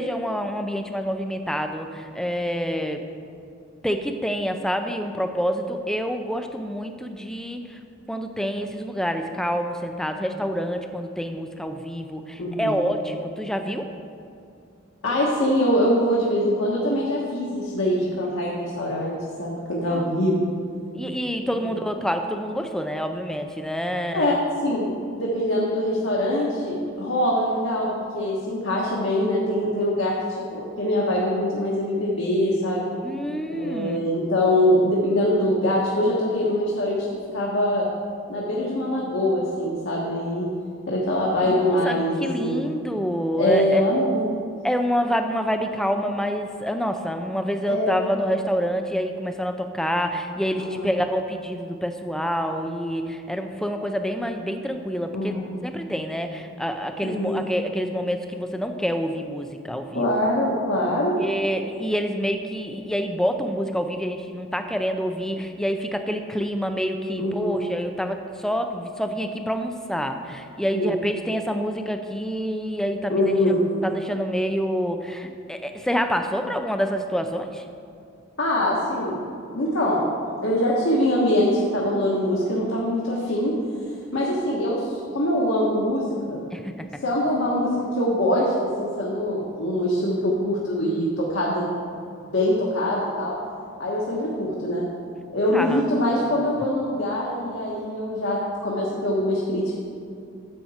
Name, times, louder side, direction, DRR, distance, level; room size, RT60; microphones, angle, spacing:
voice 1, 0.0-3.0 3.8-7.8 8.1-13.9 19.9-20.2 20.9-24.3 33.0-34.0 41.4-43.8 44.6-55.4 55.6-60.0 60.8-60.9 61.2-73.3 73.8-77.6 86.5-86.7 95.5-95.9, equal, 5° left, 6 dB, 0.5 m, -27 dB
voice 2, 12.4-12.8 15.0-20.5 21.6-21.7 24.1-24.9 25.2-27.9 28.1-30.1 30.5-32.9 33.5-37.1 37.3-37.9 38.3-40.5 40.9-42.7 43.4-44.4 47.7-48.1 50.6-50.9 55.1-55.6 57.0-57.4 59.9-61.2 67.2-67.6 70.7-71.0 73.1-73.7 78.4-79.2 79.5-80.0 80.4-83.5 83.8-86.4 87.0-91.7 92.3-93.4 93.8-94.8 95.3-98.4 98.6-99.7, left 1 dB, 60° left, -5 dB, 1.3 m, -23 dB
10.5 x 7.8 x 4.3 m, 2.5 s
head